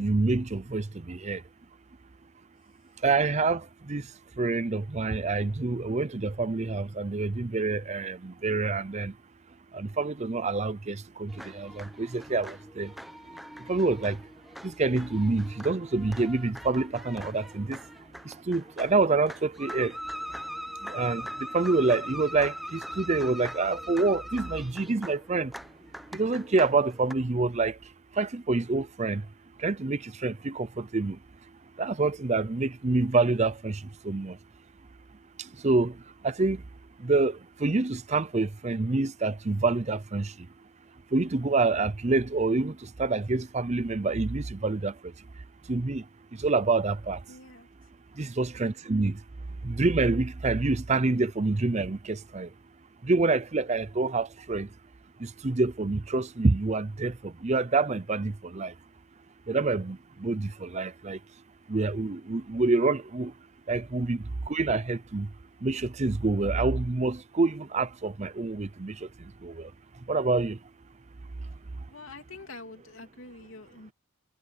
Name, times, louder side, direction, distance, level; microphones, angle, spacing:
voice 1, 0.0-1.4 3.0-3.6 3.9-4.0 4.4-9.1 9.7-12.9 13.7-14.2 14.6-17.8 18.5-19.9 20.9-21.2 21.5-25.5 26.1-27.7 28.2-29.2 29.6-31.2 31.8-33.8 34.0-34.4 35.6-35.9 36.2-36.6 37.0-40.3 41.1-42.7 43.0-44.9 45.7-46.0 46.4-47.2 48.2-49.2 49.6-52.5 53.0-54.7 55.4-58.7 59.5-61.2 61.7-63.3 63.7-65.3 65.6-68.9 69.4-69.7 70.1-70.6, right 3 dB, 35° right, 0.6 m, -27 dB
sound 1, 11.3-27.1, equal, ahead, 0.9 m, -42 dB
voice 2, 47.3-47.9 71.4-71.5 71.9-73.9, left 3 dB, 80° left, 2.8 m, -46 dB
head